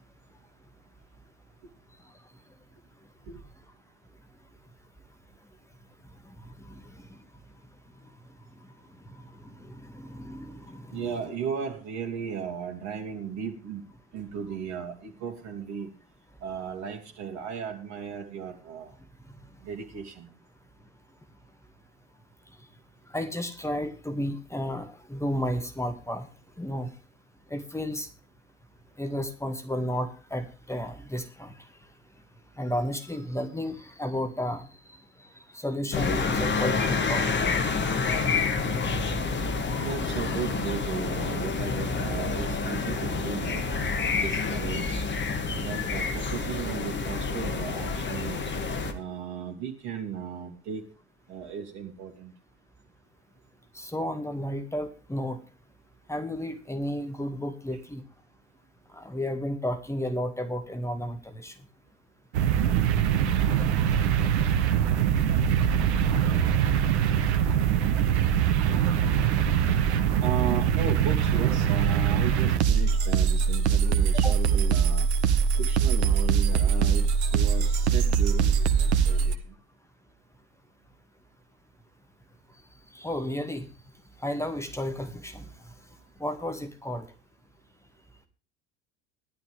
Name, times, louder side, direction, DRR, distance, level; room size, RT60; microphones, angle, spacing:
voice 1, 6.4-7.2 9.0-11.1 23.1-26.3 26.6-26.9 27.5-28.1 29.0-31.6 32.6-34.7 35.2-37.3 53.7-55.4 56.1-58.0 58.9-61.5 74.2-74.3 82.9-83.7 84.2-85.5 86.2-87.1, equal, 10° left, 7 dB, 2.1 m, -33 dB
voice 2, 10.9-13.8 14.1-15.9 16.4-18.9 19.6-20.3 39.8-45.0 45.6-48.4 48.9-50.8 51.3-52.3 70.2-75.1 75.6-77.1 77.3-79.3, right 7 dB, 50° right, 1 dB, 3.1 m, -36 dB
sound 1, 35.9-48.9, left 4 dB, 30° left, 2.4 m, -28 dB
sound 2, 62.3-79.3, right 7 dB, 70° right, 1.4 m, -23 dB
17.0 x 12.0 x 3.5 m, 0.36 s
figure-of-eight pair, 70°, 34 cm